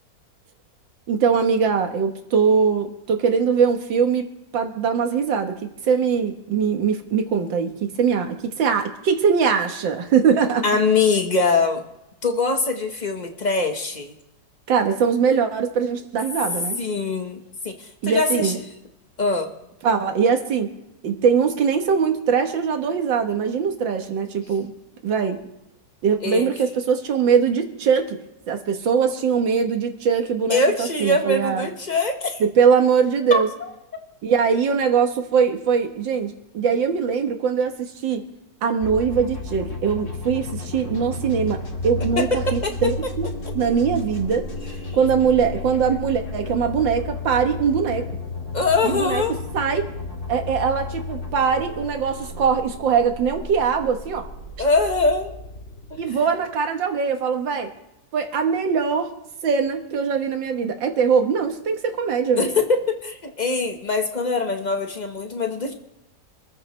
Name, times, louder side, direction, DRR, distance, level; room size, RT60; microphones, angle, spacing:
voice 1, 1.1-4.3 4.5-10.6 14.7-16.8 18.0-18.6 19.8-20.7 21.0-24.7 25.0-25.4 26.0-28.2 28.5-31.7 32.4-33.5 34.2-38.2 38.6-44.5 44.9-48.1 48.8-49.9 50.3-54.3 56.0-57.7 58.1-59.2 59.4-62.5, right 6 dB, 90° right, 5 dB, 2.1 m, -21 dB
voice 2, 10.6-11.8 12.2-14.1 16.8-18.5 19.2-19.5 26.2-26.5 30.5-32.4 33.3-33.7 42.2-42.7 48.5-49.3 54.6-55.3 55.9-56.0 62.4-65.7, left 3 dB, 25° left, 4 dB, 1.3 m, -22 dB
Noisy Nightmare Drone, 38.8-56.6, left 3 dB, 40° left, 2.4 m, -33 dB
25.5 x 14.0 x 3.3 m, 0.87 s
omnidirectional pair, 2.0 m